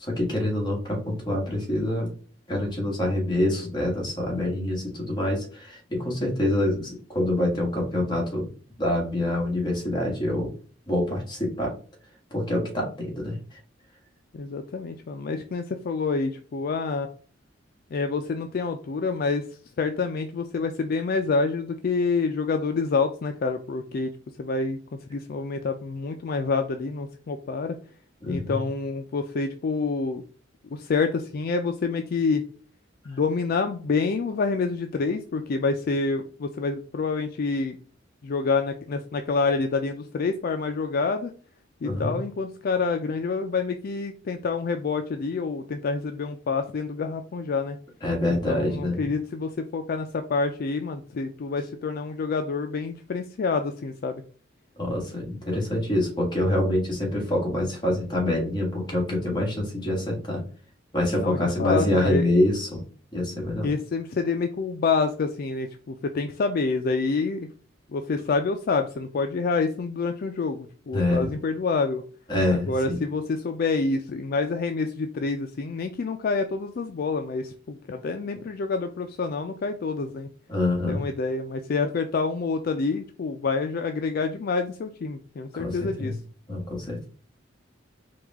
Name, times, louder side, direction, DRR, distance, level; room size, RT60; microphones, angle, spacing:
voice 1, 0.0-2.1 2.5-8.5 8.8-10.5 10.9-11.7 12.3-13.4 28.2-28.7 41.8-42.1 48.0-49.1 54.8-60.4 60.9-62.8 63.1-63.7 70.9-71.3 72.3-73.0 80.5-81.0 85.5-86.1 86.5-87.1, left 1 dB, 25° left, -1 dB, 1.5 m, -26 dB
voice 2, 14.3-17.1 17.9-19.4 19.8-24.1 24.4-27.8 28.3-30.2 30.7-32.4 33.1-37.8 38.2-41.3 41.8-47.8 48.3-54.2 61.2-62.3 63.6-67.5 67.9-72.0 72.5-80.3 80.9-86.2, left 4 dB, 50° left, 6 dB, 0.4 m, -27 dB
4.7 x 2.3 x 3.5 m, 0.40 s
head